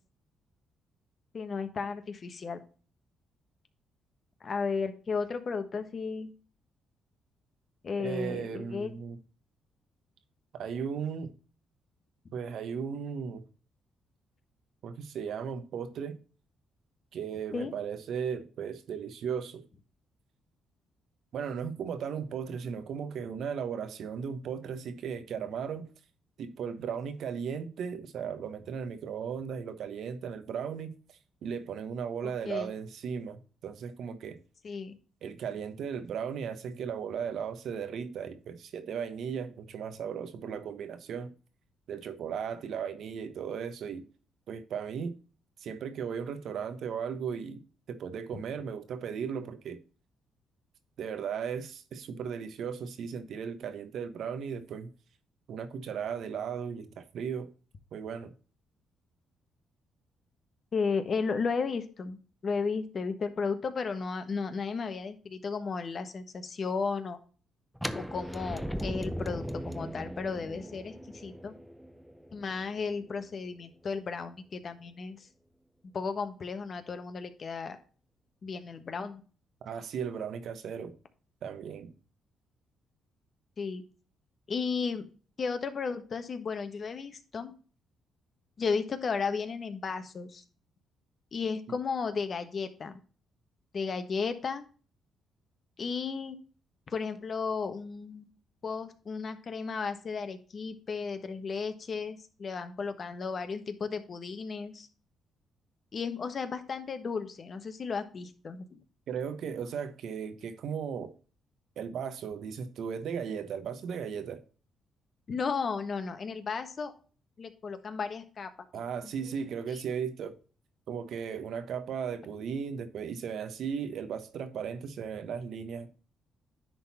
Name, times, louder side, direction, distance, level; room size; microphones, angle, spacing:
voice 1, 1.3-2.6 4.4-6.3 7.8-8.9 17.5-17.7 32.4-32.7 34.6-34.9 48.3-48.4 60.7-67.2 67.9-71.5 72.3-75.3 75.9-77.8 78.4-79.2 83.6-83.8 84.5-85.1 85.4-87.5 88.6-90.4 91.3-93.0 93.7-94.6 95.8-96.4 96.9-98.3 98.6-104.9 105.9-108.8 115.3-116.9 117.4-118.5 119.0-119.1 119.7-119.8, left 5 dB, 45° left, 1.2 m, -34 dB
voice 2, 8.0-9.2 10.5-11.3 12.3-13.4 14.8-16.2 17.1-19.6 21.3-25.9 26.4-34.4 35.2-41.3 41.9-44.0 44.5-45.1 45.6-47.6 47.9-49.8 51.0-54.9 55.5-57.5 57.9-58.3 79.6-80.9 81.4-81.9 91.7-91.8 109.1-111.1 111.8-114.4 118.7-120.4 120.9-125.9, right 7 dB, 70° right, 1.2 m, -36 dB
sound 1, 67.7-73.6, equal, ahead, 0.7 m, -38 dB
10.5 x 4.0 x 4.2 m
cardioid pair, 90°, 0 cm